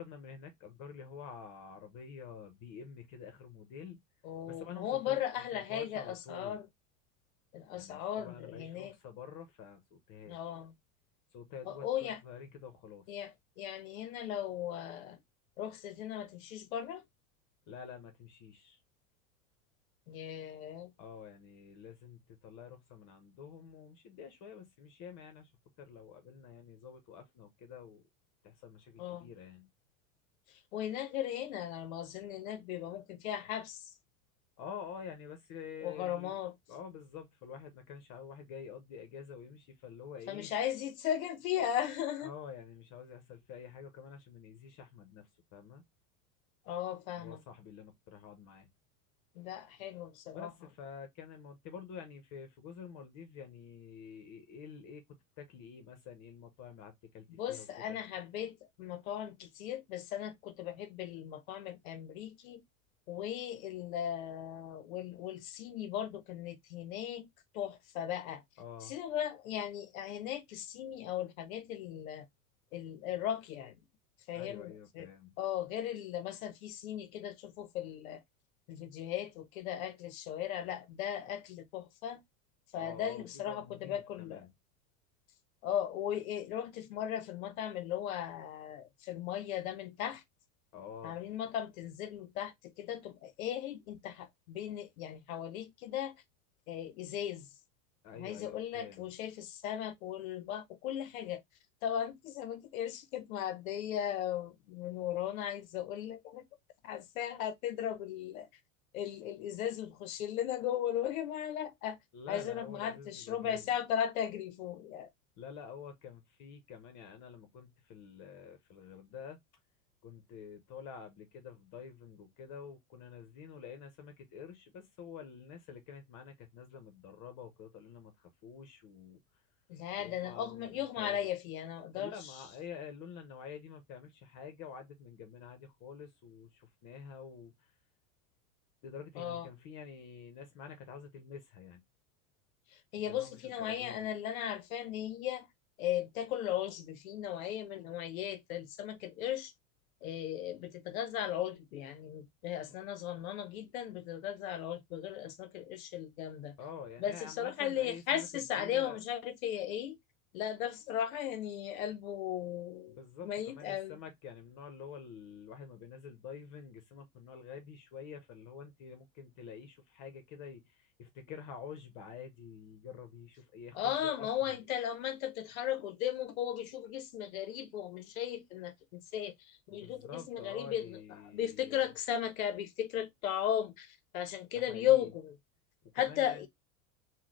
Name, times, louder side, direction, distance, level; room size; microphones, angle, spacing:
voice 1, 0.0-4.0 4.4-5.2 5.5-6.6 7.8-10.5 11.3-13.1 17.7-18.8 21.0-25.5 25.8-28.0 28.4-29.7 34.6-36.4 36.7-40.5 42.2-45.8 47.2-48.7 50.3-55.0 55.4-58.0 68.6-68.9 74.3-75.4 82.8-84.5 90.7-91.2 98.0-99.1 112.1-113.7 115.4-119.4 120.0-129.2 130.0-131.3 131.9-137.7 138.8-141.8 143.0-144.1 156.6-159.0 162.9-174.6 179.7-181.9 184.5-185.1 185.8-186.5, left 7 dB, 50° left, 0.9 m, -48 dB
voice 2, 4.2-6.7 7.5-8.9 10.3-10.7 11.7-12.2 13.1-15.2 15.6-17.0 20.1-20.9 29.0-29.3 30.5-33.9 35.8-36.5 40.3-42.3 46.7-47.4 49.4-50.5 57.3-62.6 63.1-67.3 67.5-68.4 68.8-72.3 72.7-73.7 74.3-75.1 75.4-78.2 78.7-82.2 82.7-84.5 85.6-90.2 91.0-96.1 96.7-97.5 98.1-101.4 101.8-106.4 106.8-108.5 108.9-112.0 112.3-115.1 129.7-132.4 139.2-139.5 142.7-145.5 145.8-149.5 150.0-156.5 157.0-160.0 160.3-163.0 163.2-164.0 173.7-185.4 185.9-186.5, left 11 dB, 80° left, 0.7 m, -37 dB
3.8 x 2.3 x 3.1 m
supercardioid pair, 115°, 41 cm